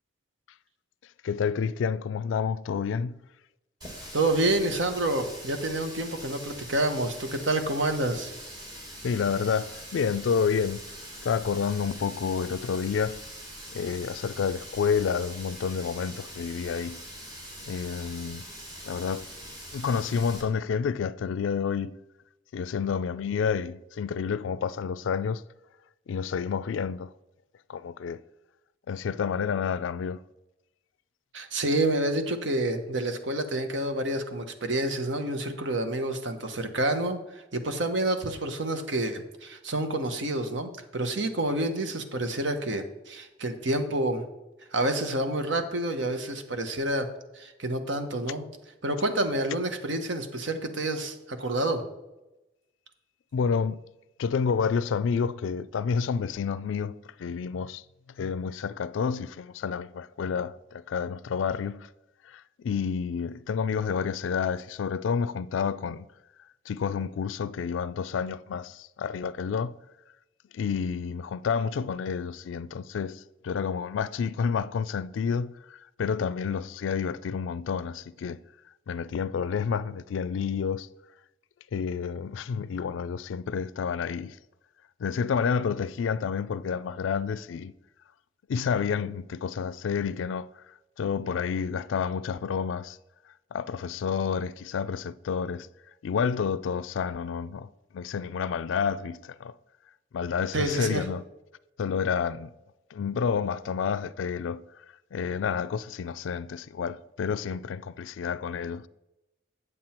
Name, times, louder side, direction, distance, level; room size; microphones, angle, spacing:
voice 1, 1.2-3.2 4.0-4.1 9.0-10.8 11.2-13.2 13.7-17.0 17.6-18.5 18.8-19.3 19.7-22.0 22.5-25.4 26.1-27.1 27.7-28.2 28.9-30.2 53.3-53.8 54.2-57.8 58.2-61.9 62.2-66.1 66.7-69.8 70.5-78.4 78.9-80.9 81.7-84.4 85.0-87.7 88.5-90.5 91.0-93.0 93.5-95.7 96.0-99.5 100.1-101.2 101.8-102.5 102.9-104.6 105.1-108.8, left 6 dB, 80° left, 0.3 m, -29 dB
Water tap faucet, 3.8-20.4, equal, 20° right, 2.0 m, -43 dB
voice 2, 4.1-8.3 31.3-44.2 44.7-47.1 47.3-48.4 48.8-51.8 100.5-101.0, right 1 dB, 75° right, 1.0 m, -28 dB
8.2 x 7.7 x 4.3 m
head